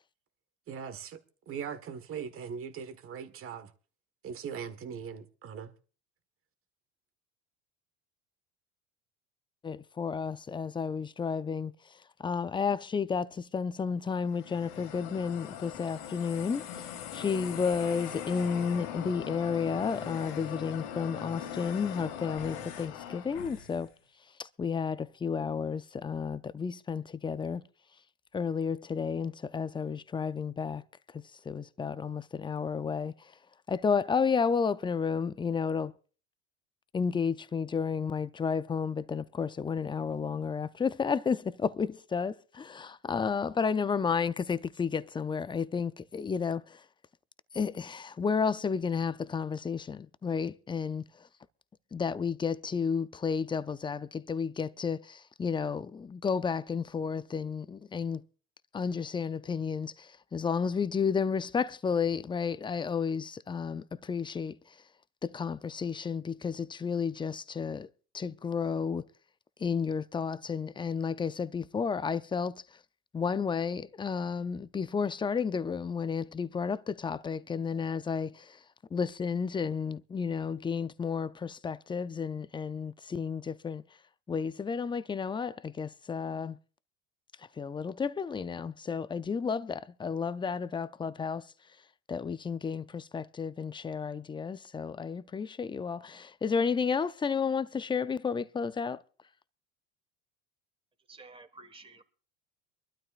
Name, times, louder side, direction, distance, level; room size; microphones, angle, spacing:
voice 1, 0.7-1.2 1.5-3.7 4.2-5.7, right 7 dB, 45° right, 1.5 m, -40 dB
voice 2, 9.6-23.9 24.4-27.6 28.3-30.8 31.1-33.3 33.7-35.9 36.9-46.8 47.5-51.0 51.9-58.2 58.7-64.6 65.2-67.9 68.1-69.1 69.6-72.6 73.1-78.6 78.9-83.8 84.3-86.6 87.4-91.4 92.1-99.0, left 6 dB, 15° left, 0.5 m, -32 dB
sound 1, 14.1-23.9, left 9 dB, 75° left, 2.4 m, -41 dB
voice 3, 101.1-102.0, right 3 dB, 15° right, 1.7 m, -51 dB
24.0 x 12.5 x 2.5 m
supercardioid pair, 95°, 31 cm